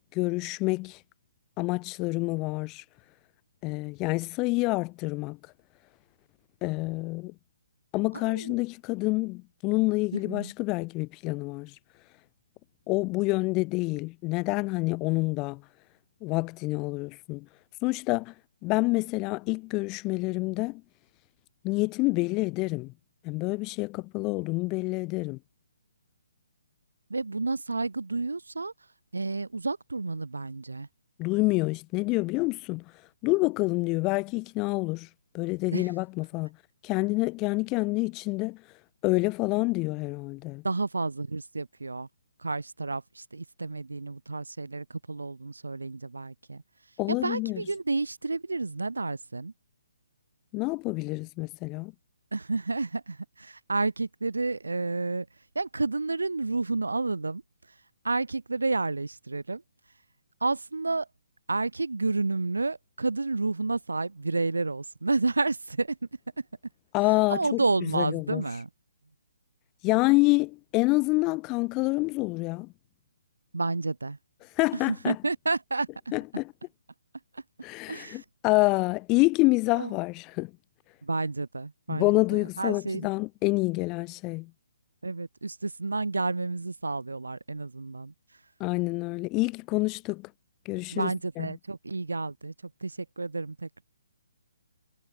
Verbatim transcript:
görüşmek amaçları mı var? Ee, yani sayıyı arttırmak. Ee, Ama karşındaki kadın bununla ilgili başka belki bir planı var. O bu yönde değil. Neden hani onun da vaktini alıyorsun? Sonuçta ben mesela ilk görüşmelerimde niyetimi belli ederim. Yani böyle bir şeye kapalı olduğumu belli ederim. Ve buna saygı duyuyorsa eee, uzak durmalı bence. Duymuyor işte. Ne diyor biliyor musun? Dur bakalım diyor. Belki ikna olur. Böyle dediğine bakma falan. Kendine kendi kendine içinde öyle falan diyor herhalde. Daha fazla hırs yapıyor. Karşı taraf işte istemediğini, bu tarz şeylere kapalı olduğunu söyleyince belki. Ya belki bir Olabilir. gün değiştirebiliriz. Ne dersin? Ne yapabiliriz mesela? Erkekleri, eee, yani kadınların ruhunu alalım, erkeklere yerleştirelim. Aslında erkek görünümlü, kadın ruhuna sahip bireyler olsun. Ne dersin? Aa, Ama o da çok güzel olmaz, değil olur. mi? Yani en azından kankalarımız olur ya. Bence de. Aa, iyi ki mizah var. Bence de. Bence Bana de. Her duygusal şeyin açıdan en iyi gelen şey. evet, üstesinden gelmemizi sağlıyorlar en azından. Aynen öyle. İyi ki konuştuk. Görüşürüz. Bence de çok iyi geldi. Çok teşekkür ederim tekrar.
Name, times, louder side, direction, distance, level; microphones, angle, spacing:
voice 1, 0.1-1.0 1.6-2.8 3.6-5.5 6.6-7.3 7.9-11.8 12.9-15.6 16.2-17.4 17.8-18.3 18.6-20.8 21.6-22.9 23.2-25.4 31.2-35.1 35.3-36.5 36.8-38.6 39.0-40.6 47.0-47.6 50.5-51.9 66.9-67.4 67.9-68.4 69.8-72.7 74.5-75.2 76.1-76.5 77.6-80.5 81.9-84.5 88.6-90.2 90.6-91.1 91.4-91.5, left 24 dB, 25° left, 0.7 m, -27 dB
voice 2, 10.1-10.5 27.1-28.7 29.1-30.9 35.7-35.9 40.6-42.1 42.4-46.6 47.1-49.5 52.3-55.3 55.5-57.4 58.0-59.6 60.4-61.1 61.5-66.0 67.3-68.7 73.5-74.2 75.1-75.9 77.3-77.4 77.9-78.2 79.7-79.9 81.0-83.1 85.0-88.1 90.9-92.5 92.8-93.8, right 3 dB, 80° right, 2.4 m, -30 dB
figure-of-eight pair, 140°, 0 cm